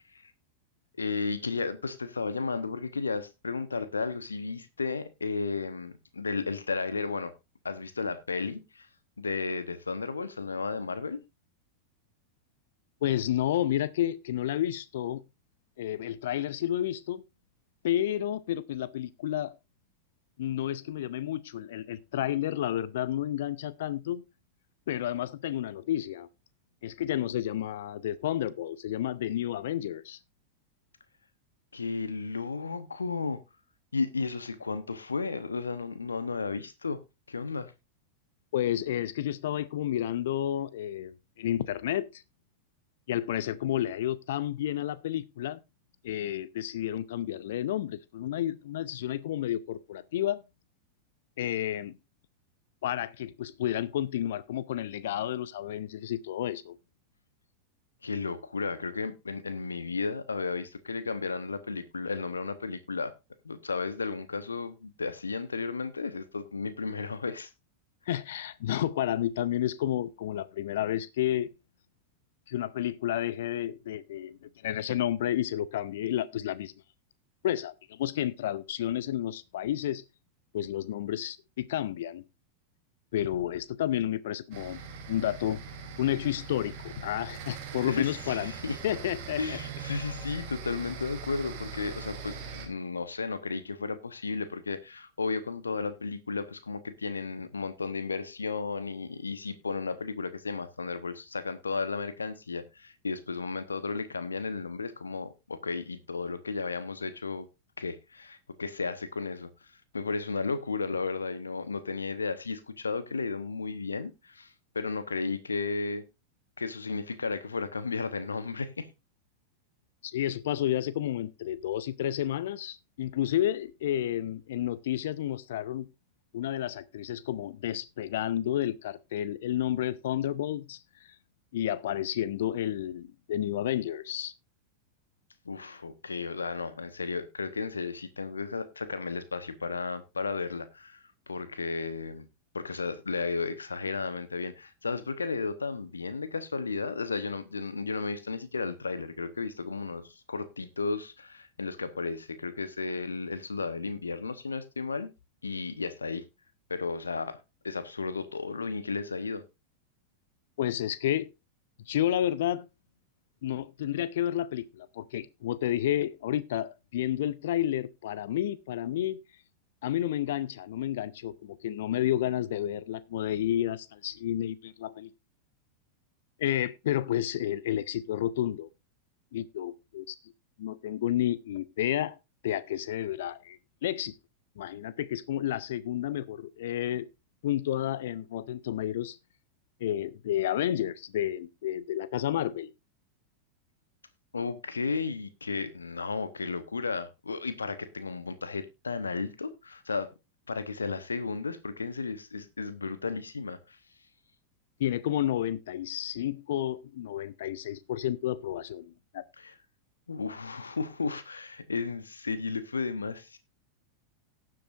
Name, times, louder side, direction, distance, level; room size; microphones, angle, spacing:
voice 1, 1.0-7.3 7.6-8.9 9.2-11.2 31.7-33.4 33.9-37.0 37.3-37.7 58.0-63.1 63.4-67.5 87.8-88.8 89.4-107.5 107.8-109.5 109.9-116.0 116.6-118.9 135.4-142.2 142.5-155.1 155.4-156.2 156.7-157.4 157.6-159.4 194.3-200.1 200.5-203.8 209.4-209.5 210.1-213.4, left 4 dB, 75° left, 0.9 m, -34 dB
voice 2, 13.0-15.2 15.8-17.2 17.8-19.5 20.4-24.2 24.9-26.3 26.8-30.2 38.5-42.2 43.1-45.6 46.0-50.4 51.4-51.9 52.8-56.8 68.1-71.5 72.5-76.7 77.4-80.0 80.5-82.2 83.1-84.8 85.1-85.6 86.0-88.5 88.8-89.6 120.0-125.9 126.3-130.8 131.5-134.3 160.6-161.3 161.9-162.7 163.4-169.2 169.8-175.1 176.4-178.7 179.3-180.1 180.6-182.2 182.4-184.1 184.6-187.1 187.4-189.2 189.8-192.7 204.8-209.2, left 12 dB, 60° left, 0.5 m, -31 dB
sound 1, 84.5-92.7, right 5 dB, 45° right, 3.2 m, -41 dB
18.0 x 7.6 x 2.5 m
figure-of-eight pair, 90°, 0 cm